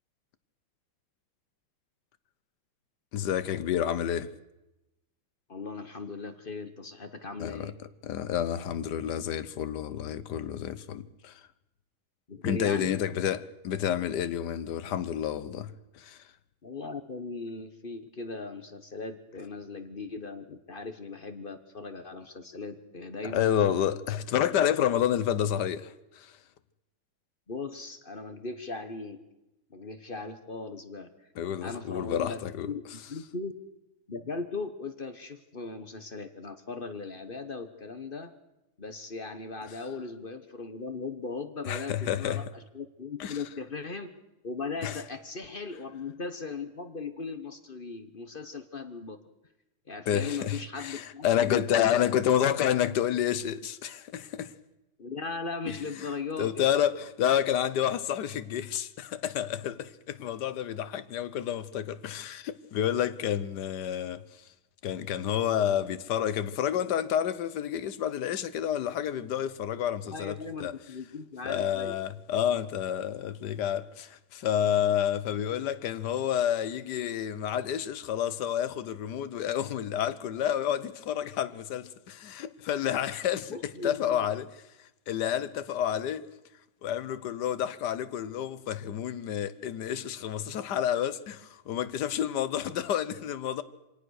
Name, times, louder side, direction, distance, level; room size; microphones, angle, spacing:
voice 1, 3.1-4.3 7.4-7.7 8.0-11.4 12.4-16.2 23.2-26.3 31.4-32.7 41.6-42.4 43.2-43.4 44.8-45.0 50.1-54.5 55.7-55.8 56.4-64.2 64.8-70.7 71.4-83.6 83.8-84.5 85.1-86.2 86.8-93.6, left 10 dB, 60° left, 1.3 m, -29 dB
voice 2, 5.5-7.7 12.3-13.0 16.6-23.5 27.5-29.2 29.7-31.1 31.6-32.4 32.6-33.5 34.1-38.3 38.8-42.4 42.7-44.1 44.4-49.2 49.9-51.9 55.0-56.6 70.0-71.9 83.5-84.3, left 4 dB, 35° left, 1.0 m, -38 dB
24.5 x 18.0 x 6.4 m
omnidirectional pair, 2.2 m